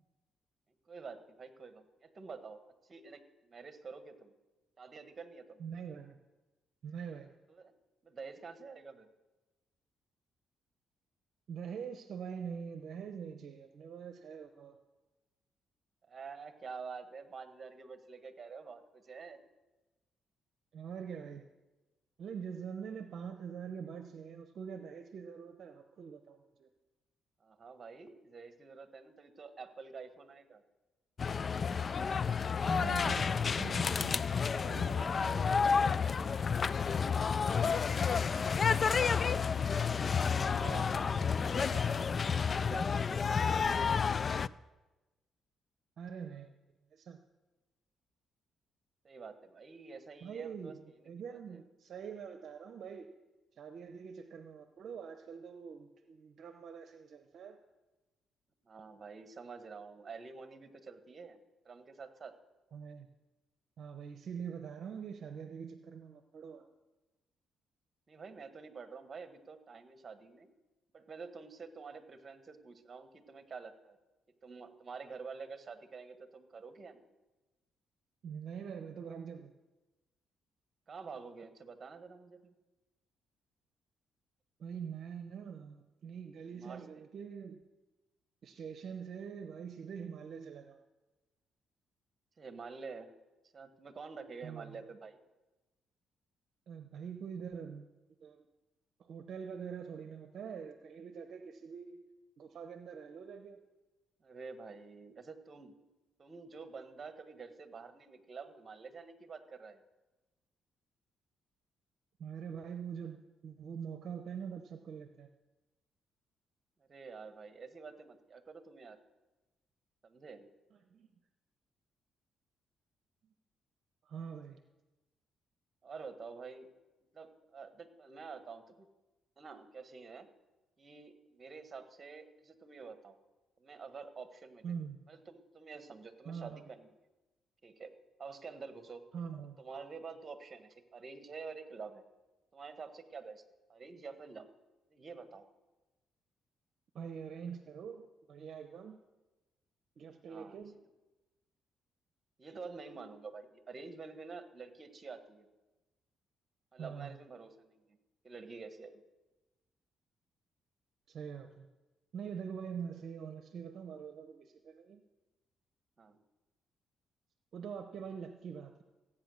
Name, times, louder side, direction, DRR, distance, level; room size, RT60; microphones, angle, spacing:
voice 1, 0.9-2.6 2.9-4.3 4.8-5.6 7.5-7.7 8.0-9.1 16.1-19.4 27.4-30.6 40.1-43.8 49.0-51.6 58.6-61.4 61.6-62.3 68.1-70.5 70.9-74.0 74.4-77.0 80.9-82.5 86.5-87.0 92.4-93.1 93.5-95.2 104.2-105.7 106.2-109.8 116.8-119.0 120.0-120.5 125.8-126.7 127.1-128.9 129.4-130.3 130.8-133.2 133.6-134.8 135.1-136.9 137.6-137.9 138.2-139.0 139.6-142.0 142.5-143.4 143.7-144.5 144.9-145.4 150.3-150.6 152.4-155.5 156.7-158.0 158.2-159.0 166.0-166.2, right 5 dB, 35° right, 9 dB, 1.4 m, -48 dB
voice 2, 5.6-6.2 6.8-7.3 11.5-14.8 20.7-21.5 22.2-26.7 32.7-34.3 34.6-38.0 46.0-46.5 46.9-47.2 50.2-53.1 53.6-57.6 62.7-63.1 63.8-66.7 78.2-79.5 84.6-87.6 88.4-90.8 94.4-94.9 96.7-97.9 98.2-98.4 99.0-102.0 102.4-103.6 112.2-115.3 120.9-121.1 124.1-124.6 134.6-135.0 136.3-136.7 139.1-139.6 146.9-149.0 150.0-150.8 156.8-157.1 161.1-161.7 162.1-165.0 167.5-168.8, right 7 dB, 60° right, 7 dB, 0.8 m, -44 dB
sound 1, 31.2-44.5, left 6 dB, 40° left, 0.3 m, -30 dB
15.5 x 8.8 x 6.4 m, 1.1 s
cardioid pair, 90°, 0 cm